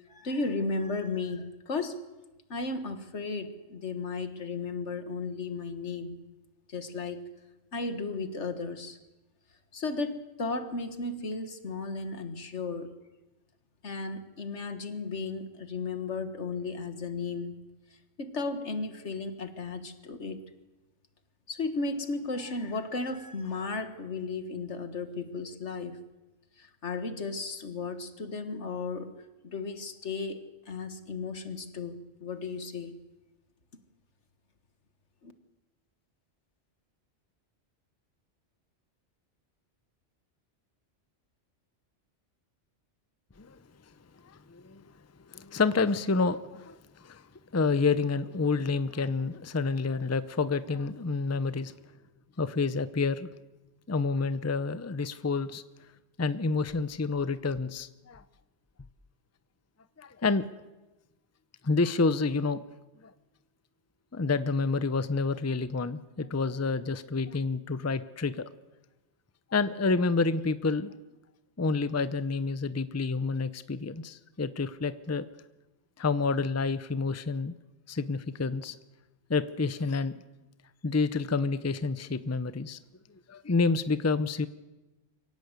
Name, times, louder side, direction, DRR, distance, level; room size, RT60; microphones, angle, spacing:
voice 1, 0.1-2.0 2.5-6.2 6.7-7.2 7.7-9.0 9.7-13.0 13.8-17.6 18.2-20.5 21.5-26.0 26.6-33.0 35.2-35.3, left 3 dB, 75° left, 9 dB, 1.9 m, -35 dB
voice 2, 44.2-44.8 45.3-47.2 47.5-51.7 52.4-53.3 53.9-55.6 56.2-58.2 60.0-60.5 61.6-62.6 64.1-68.5 69.5-70.9 71.6-75.3 76.0-77.5 77.9-78.8 79.3-80.1 80.8-82.8 83.3-84.5, left 4 dB, 15° left, 14 dB, 0.6 m, -28 dB
24.0 x 17.0 x 8.2 m, 1.1 s
omnidirectional pair, 1.2 m